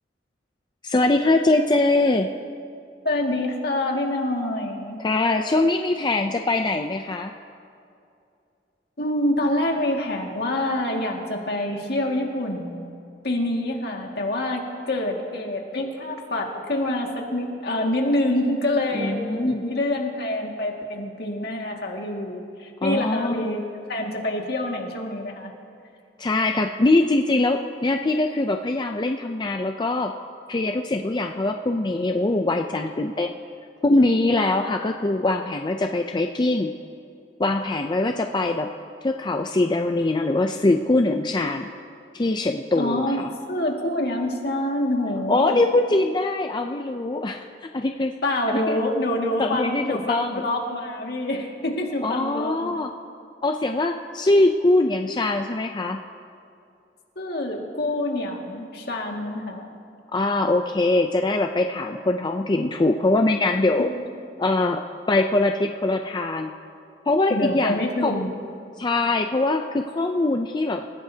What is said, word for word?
สวัสดีค่ะเจเจสวัสดีค่ะพี่หน่อยค่ะช่วงนี้มีแผนจะไปไหนไหมคะอืมตอนแรกมีแผนว่าอยากจะไปเที่ยวญี่ปุ่นปีนี้ค่ะแต่ว่าเกิดเหตุไม่คาดฝันขึ้นมาสักนิดเอ่อนิดนึงก็เลยอืมเลื่อนแพลนไปเป็นปีหน้าค่ะพี่อ๋อ พี่ล่ะคะมีแพลนจะไปเที่ยวไหนช่วงนี้ไหมคะใช่ค่ะนี่จริงๆแล้วเนี่ยพี่ก็คือแบบพยายามเร่งทำงานแล้วก็เคลียร์ทุกสิ่งทุกอย่างเพราะว่าพรุ่งนี้โอ้ไวจังตื่นเต้นพรุ่งนี้แล้วค่ะก็คือวางแผนว่าจะไปเทรคกิ้งวางแผนไว้ว่าจะไปแบบเทือกเขาสีดารณีนะหรือว่าสื่อกู้เหนืองชานที่เฉิงตูอ๋อค่ะสื่อกู้ยังซันโหโอ้นี่พูดจีนได้เอาไม่รู้อันนี้คือเปล่าหนูอันนี้คือหนูหนูฟังสำเนียงที่หนูฟังถูกต้อง บล็อกมาพี่หนูอ๋อฟังบล็อกมา เอาเสียงว่าซี่กู้เหนียงชานใช่ไหมคะสื่อกู้เหนียงซันค่ะอ่าโอเคจะได้แบบไปถามคนท้องถิ่นถูกเพราะว่าไม่งั้นเดี๋ยวเอ่อไปคนละทิศคนละทางเพราะว่าเดี๋ยวไปอีกอย่างไม่ถูข้อกใช่เพราะว่าคือข้อมูลที่แบบ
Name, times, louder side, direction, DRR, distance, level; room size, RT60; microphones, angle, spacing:
voice 1, 0.8-2.3 5.0-7.3 18.9-19.6 22.8-23.5 26.2-30.1 30.5-33.3 33.8-36.7 37.4-38.7 39.0-41.7 42.1-43.3 45.3-47.4 47.7-48.1 48.5-48.8 49.4-50.4 52.0-52.9 53.4-56.0 60.1-63.9 64.4-64.8 65.1-66.5 67.1-68.1 68.8-70.8, left 2 dB, 25° left, 4 dB, 0.5 m, -22 dB
voice 2, 3.0-5.0 9.0-12.9 13.2-25.5 42.8-45.6 48.2-52.7 57.2-59.8 67.3-68.3, left 1 dB, 65° left, 0 dB, 2.0 m, -26 dB
27.5 x 15.5 x 2.8 m, 2.5 s
head